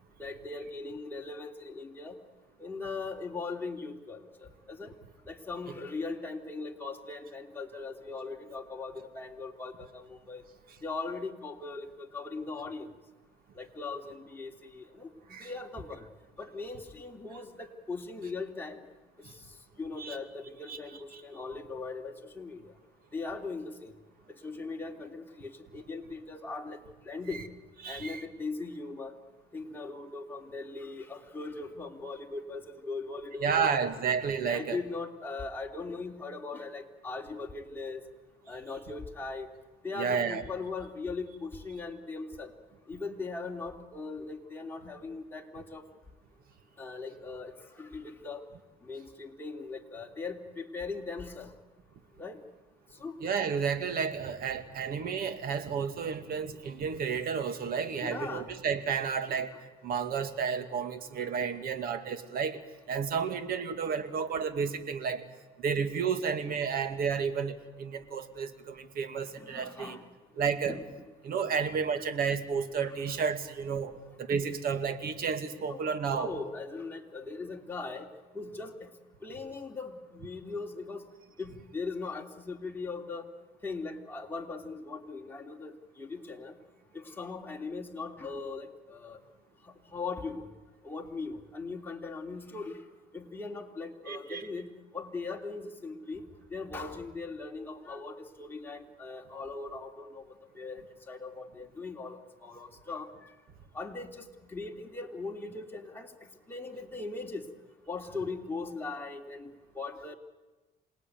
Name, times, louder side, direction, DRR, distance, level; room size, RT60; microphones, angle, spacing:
voice 1, 0.2-2.2 2.6-4.9 5.2-10.4 10.8-13.0 13.5-16.1 16.4-18.8 19.2-19.3 19.8-22.7 23.1-23.9 24.3-27.5 27.8-29.2 29.5-33.8 34.5-38.0 38.5-39.5 39.8-42.5 42.9-45.9 46.8-48.4 48.8-51.5 52.2-52.4 53.0-53.2 58.0-58.5 61.2-61.3 69.3-70.0 70.7-70.8 72.8-72.9 75.5-78.1 78.3-78.9 79.2-81.1 81.4-83.3 83.6-86.6 86.9-89.2 89.6-90.5 90.8-92.9 93.1-100.2 100.5-103.3 103.7-106.1 106.5-107.5 107.9-110.1, left 3 dB, 10° left, 1 dB, 2.9 m, -39 dB
voice 2, 27.8-28.2 33.4-34.8 39.9-40.4 53.2-59.5 59.8-62.6 62.9-65.3 65.6-70.0 70.4-70.8 71.2-73.9 74.2-76.3 94.1-94.5, right 6 dB, 60° right, 10 dB, 2.2 m, -31 dB
27.5 x 19.5 x 9.3 m, 1.2 s
cardioid pair, 110°, 17 cm